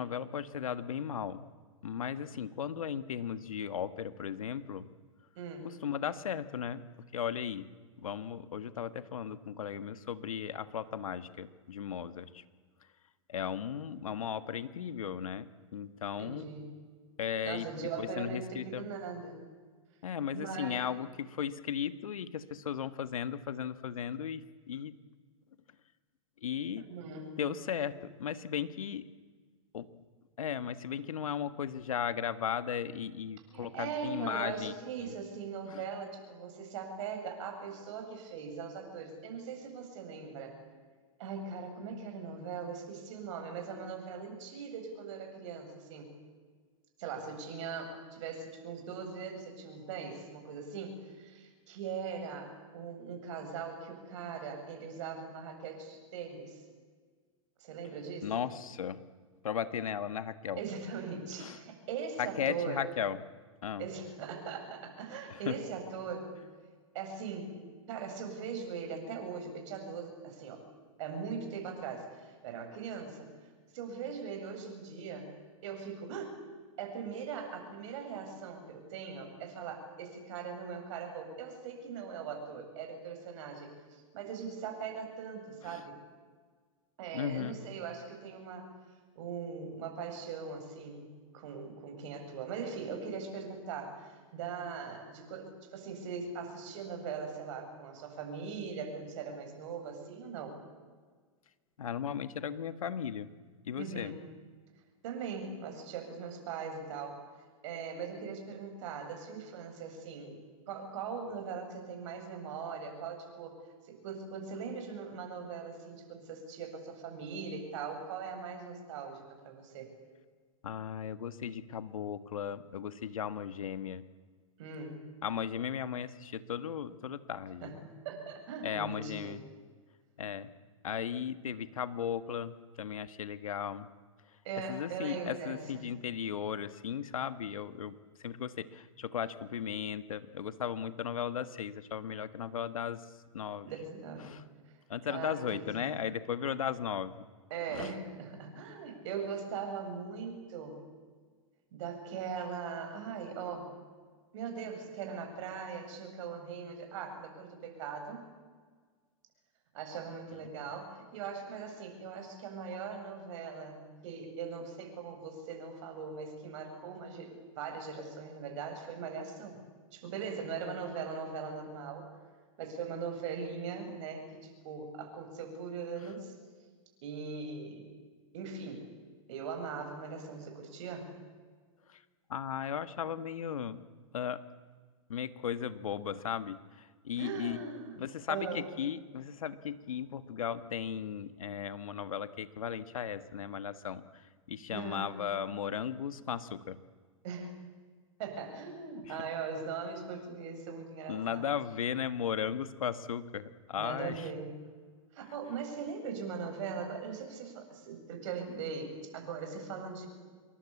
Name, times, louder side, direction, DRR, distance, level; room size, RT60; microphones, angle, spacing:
voice 1, 0.0-1.5 1.8-4.9 5.6-6.8 7.1-7.7 8.0-12.4 13.3-16.5 17.2-17.7 18.0-18.9 20.0-25.0 26.4-26.8 27.4-27.9 28.2-29.1 29.7-29.9 30.4-34.7 35.0-35.1 35.7-35.8 58.2-59.0 59.4-60.6 61.4-61.6 62.2-63.2 63.6-63.8 65.3-65.6 85.6-85.8 87.1-87.6 101.8-103.3 103.7-104.1 120.6-124.0 125.2-127.7 128.6-129.4 130.2-130.5 130.8-133.9 134.7-138.0 138.2-143.0 143.3-143.7 144.2-144.4 144.9-147.3 147.7-147.9 181.9-182.0 182.3-183.8 184.1-184.4 185.1-187.6 187.9-194.2 194.5-196.8 199.1-199.2 201.1-204.3, left 8 dB, 80° left, 13 dB, 1.6 m, -36 dB
voice 2, 5.3-5.7 16.2-16.7 17.4-19.4 20.3-20.9 26.8-27.4 33.5-40.6 41.2-46.1 47.0-56.6 57.6-58.3 60.6-62.8 63.8-66.3 66.9-67.6 67.9-70.6 71.0-73.3 73.7-75.3 75.6-76.4 76.8-83.7 84.1-86.0 87.0-88.7 89.1-91.1 91.3-100.6 103.8-104.2 105.0-107.2 107.6-110.4 110.7-113.6 113.8-119.9 124.6-125.1 127.6-129.4 134.4-135.9 143.6-144.4 145.1-145.9 147.5-150.8 151.7-153.7 154.3-158.2 159.7-169.6 169.9-172.1 172.6-176.3 177.0-177.9 178.3-178.9 179.3-181.1 187.2-188.0 188.3-188.7 194.7-195.2 197.2-197.5 198.2-201.5 203.8-204.5 205.1-210.1, right 5 dB, 60° right, 4 dB, 7.9 m, -40 dB
27.0 x 23.0 x 8.6 m, 1.5 s
hypercardioid pair, 115°, 17 cm